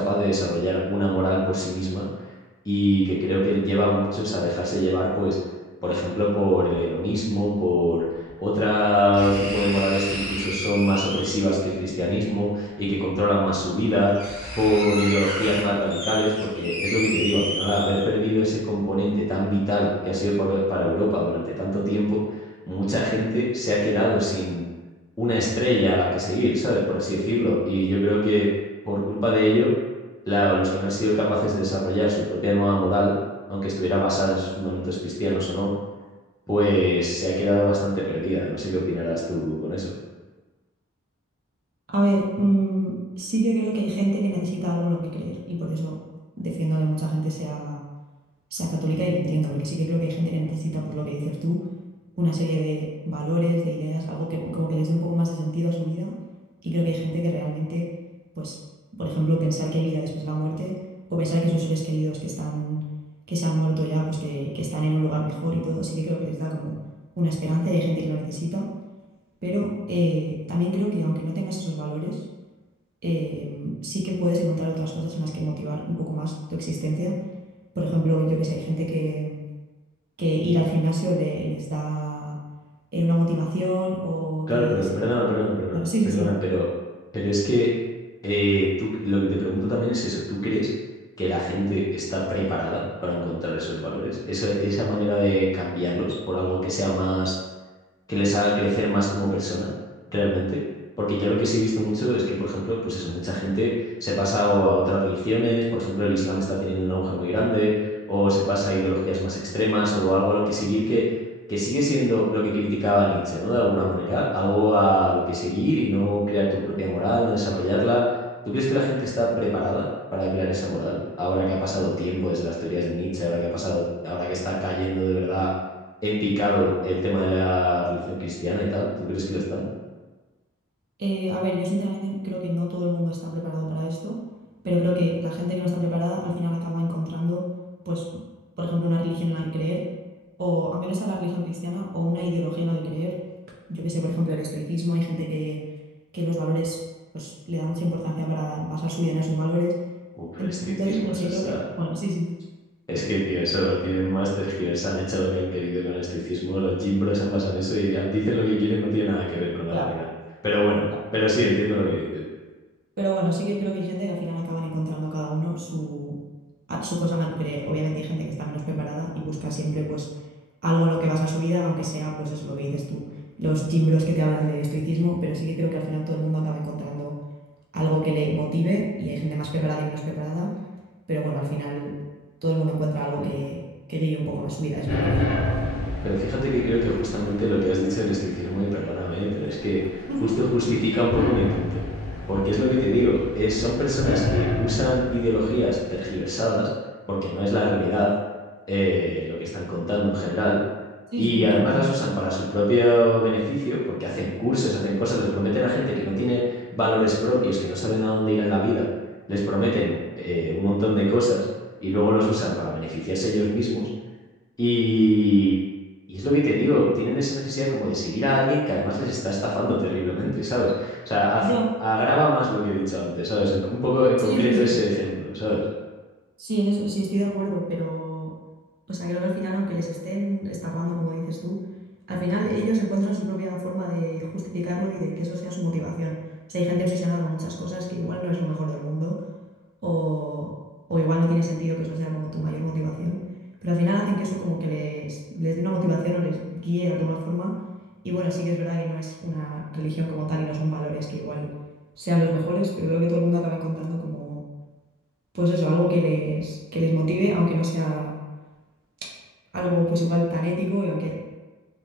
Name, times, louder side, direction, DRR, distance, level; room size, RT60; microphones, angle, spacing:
voice 1, 0.0-2.1 2.7-5.4 5.8-8.0 8.4-14.1 14.5-22.2 22.7-24.6 25.2-28.5 28.8-29.7 30.3-33.1 33.5-35.7 36.5-39.9 84.5-85.8 86.0-86.7 87.1-87.7 88.2-90.7 91.2-97.3 98.1-99.7 100.1-100.6 101.0-103.7 104.0-107.7 108.1-111.0 111.5-118.0 118.4-119.9 120.1-125.5 126.0-129.7 150.2-150.7 151.2-151.6 152.9-160.0 160.4-160.8 161.1-162.2 183.2-183.3 186.0-189.8 190.2-191.8 192.3-196.7 197.1-198.1 198.7-200.6 201.2-208.8 209.3-211.4 211.8-213.9 214.6-215.5 216.1-221.4 221.8-225.6, equal, 15° left, -6 dB, 0.5 m, -23 dB
sound 1, 6.7-6.8 8.3-8.4 9.1-11.5 12.9-13.0 13.6-13.7 13.9-18.4 18.8-18.9, equal, 35° left, 1.0 m, -31 dB
voice 2, 41.9-46.0 46.4-47.8 48.5-51.6 52.2-56.2 56.6-57.9 58.4-58.6 59.0-60.8 61.1-62.8 63.3-66.7 67.2-68.7 69.4-72.2 73.0-77.1 77.8-79.4 80.2-82.4 82.9-84.9 85.7-86.3 131.0-134.2 134.6-137.5 137.9-138.0 138.6-139.8 140.4-143.1 143.7-145.6 146.1-146.8 147.1-149.7 150.4-152.3 159.7-159.9 160.8-161.0 163.0-166.1 166.7-170.1 170.6-173.1 173.4-177.2 177.7-180.5 181.1-181.9 182.4-183.6 183.9-185.3 190.1-190.3 201.1-201.9 221.4-221.7 224.2-224.7 226.4-228.3 228.9-231.6 232.1-236.2 236.5-239.2 239.8-240.5 240.9-243.2 243.6-247.5 248.0-251.5 252.0-254.4 255.3-258.2 259.5-261.2, equal, 45° right, -3 dB, 0.4 m, -25 dB
sound 2, 184.9-196.3, left 2 dB, 80° left, 0.4 m, -30 dB
2.7 x 2.2 x 3.2 m, 1.2 s
head